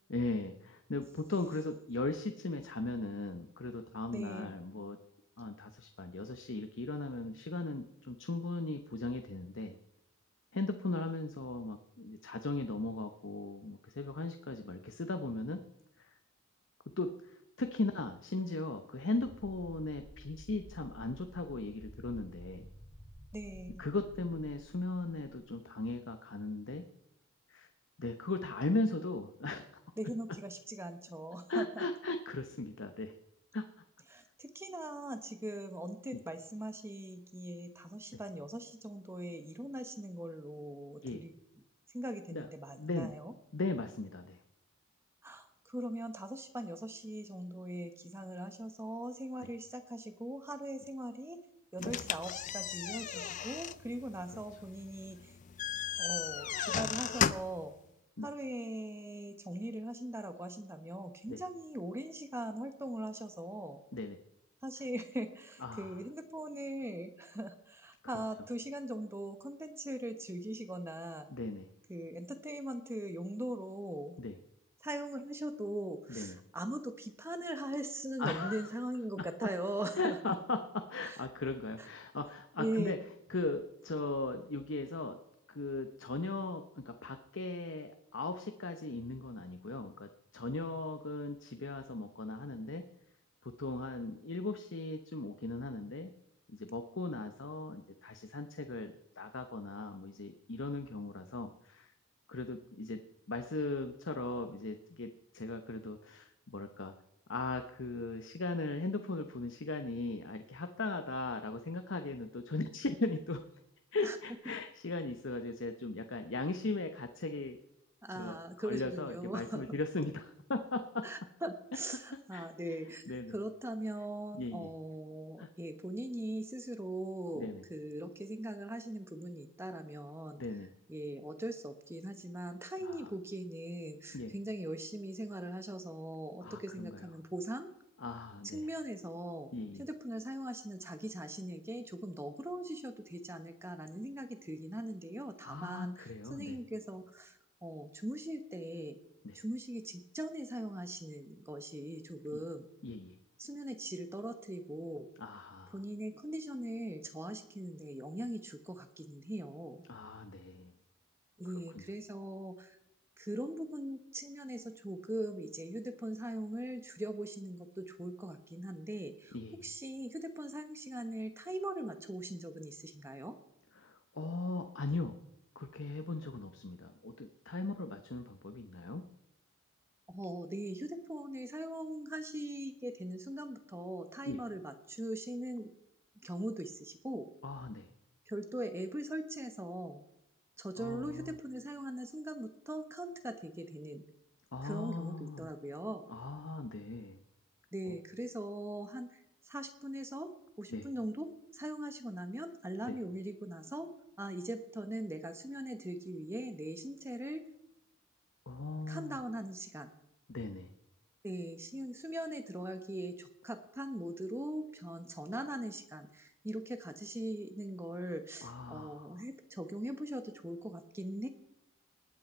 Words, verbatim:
예. 근데 보통 그래서 열 시쯤에 자면은 그래도 네. 다음날 뭐 한 다섯 시 반 여섯 시 이렇게 일어나면 시간은 좀 충분히 보장이 되는데 핸드폰을 하면서 막 이제 자정이 넘어가고 뭐 그 새벽 한 시까지 막 이렇게 쓰다 보면은 그 또 특히나 심지어 그 핸드폰의 빛이 참 안 좋다고 얘기를 들었는데 네. 그것 때문에 수면에도 좀 방해가 가는데 네 그걸 다 알면서도 내려놓기가 쉽지가 않죠. 그렇습니다. 네. 특히나 지금 언뜻 음. 말씀하시기에 다섯 시 네. 반 여섯 시 정도에 일어나시는 걸로 예. 들리 생각이 네. 되는데 네. 맞나요? 네 맞습니다. 네. 그러면 다섯 시 반 여섯 시 정도에 기상을 하셔서 생활을 네. 시작하시고 하루의 생활이 여덟 시 아홉 시까지 이어지시고 그리고 나서 그렇죠. 본인이 어 기자를 하셔서 네. 하루에 정리를 하신다라고 하신다면 네. 굉장히 오랜 시간 활동을 하셔서 네네. 사실 그 아. 핸드폰을 한 두 그렇죠. 시간 정도 콘텐츠를 즐기시거나 네네. 그 엔터테인먼트 용도로 네. 사용을 하셔도 네네. 아무도 비판을 할 수는 없는 상황인 것 같아요. 아 그런가요? 아 아 예. 근데 그 저 여기에서 그 저녁 그러니까 밖에 아홉 시까지 있는 건 아니고요. 그러니까 저녁은 집에 와서 먹거나 하는데 보통 한 일곱 시쯤 오기는 하는데 이제 먹고 나서 이제 다시 산책을 나가거나 뭐 이제 이러는 경우라서 그래도 이제 말씀처럼 이제 이게 제가 그래도 뭐랄까 '아 그 시간을 핸드폰을 보는 시간이 아 이렇게 합당하다.'라고 생각하기에는 또 저녁 시간이 또 시간이 있어 가지고 제가 좀 약간 양심의 가책이 저 아 걸려서 이렇게 그러시군요. 말씀을 드렸습니다. 아 네. 네네. 그렇다면 예예. 어 예 본인이 스스로 네네. 그렇게 생각을 하시는 부분이 있다라면 네네. 예 어쩔 수 없긴 하지만 타인이 아. 보기에는 예. 굉장히 열심히 생활을 하셔서 아 어떻게 생각하면 그런가요? 보상 아 네. 측면에서 예예. 휴대폰을 사용하시는 자기 자신에게 조금 너그러우시셔도 되지 않을까라는 생각이 들긴 하는데요. 다만 아 그래요? 네. 선생님께서 어 주무실 때 네. 주무시기 직전에 사용하시는 것이 예. 조금 예예. 수면의 질을 떨어뜨리고 아하. 본인의 컨디션을 저하시키는 데 영향이 줄 것 같기는 해요. 아 네. 예. 그렇군요. 그래서 그런 부분 측면에서 조금 이제 휴대폰 사용을 줄여 보시는 것도 좋을 것 같긴 한데 예. 혹시 휴대폰 사용 시간을 타이머를 맞춰 보신 적은 있으신가요? 어 아니요. 그렇게 해 본 적은 없습니다. 어떻 타이머를 맞추는 방법이 있나요? 어 네. 휴대폰을 사용하시게 되는 순간부터 예. 타이머를 맞추시는 경우도 있으시고 아 네. 별도의 앱을 설치해서 저절로 어. 휴대폰을 사용하는 순간부터 카운트가 되게 되는 그런 경우도 아. 있더라고요. 아 네. 네. 어. 그래서 한 사십 분에서 오십 분 네. 정도 사용하시고 나면 알람이 네. 울리고 나서 '아 이제부터는 내가 수면에 들기 위해 내 신체를' 어. 캄다운하는 시간. 네네. 네. 시은 수면에 들어가기에 적합한 모드로 변 전환하는 시간 이렇게 가지시는 걸 어 아. 해 적용해 보셔도 좋을 것 같기는 해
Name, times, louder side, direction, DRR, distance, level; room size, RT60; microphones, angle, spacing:
voice 1, 0.1-5.0 5.4-9.7 10.5-15.6 16.0-16.2 17.0-22.7 23.8-26.8 27.5-27.7 28.0-29.7 31.5-33.1 33.5-33.7 41.0-41.2 42.3-42.5 42.8-43.1 43.5-44.4 49.4-49.5 51.8-51.9 58.2-58.3 61.3-61.4 63.9-64.2 65.6-66.0 68.0-68.1 71.3-71.7 74.2-74.3 76.1-76.4 78.2-78.7 79.2-79.5 80.0-83.0 83.3-85.2 85.5-92.8 93.4-96.1 96.5-101.9 102.3-103.0 103.3-106.9 107.3-113.5 113.9-117.6 118.1-118.4 118.6-121.1 122.3-122.5 123.1-123.3 124.3-124.7 125.4-125.5 127.4-127.6 130.4-130.7 132.8-133.1 134.1-134.3 136.4-137.0 138.0-138.7 139.5-139.8 145.4-146.6 149.2-149.4 152.3-152.4 152.8-153.1 155.2-155.8 159.9-160.7 161.4-161.8 169.3-169.6 173.8-175.1 175.5-179.0 184.2-184.4 187.4-187.9 190.8-191.3 194.5-195.5 196.1-197.2 197.8-197.9 200.7-200.8 202.9-203.0 208.5-209.2 210.3-210.7 218.4-219.2, left 2 dB, 60° left, 7 dB, 0.9 m, -38 dB
voice 2, 4.1-4.5 23.3-23.8 30.0-31.8 34.1-41.3 41.9-43.3 45.2-51.4 51.7-55.3 56.0-57.7 58.2-63.8 64.6-71.3 71.9-74.2 74.8-80.2 81.0-81.2 81.8-81.9 82.6-83.0 114.0-114.2 118.0-119.8 121.0-130.4 130.9-137.7 138.5-139.5 139.8-149.0 149.3-152.7 153.4-155.1 155.7-159.8 161.4-162.8 163.2-173.3 180.1-185.7 186.2-187.3 188.3-190.0 190.6-194.0 194.6-196.0 197.7-207.5 208.9-209.9 211.2-221.3, right 1 dB, 10° right, 8 dB, 1.0 m, -41 dB
sound 1, 19.2-25.4, equal, 5° left, 1.7 m, -53 dB
sound 2, 51.8-57.6, left 8 dB, 35° left, 0.4 m, -36 dB
20.0 x 8.6 x 4.4 m, 0.84 s
head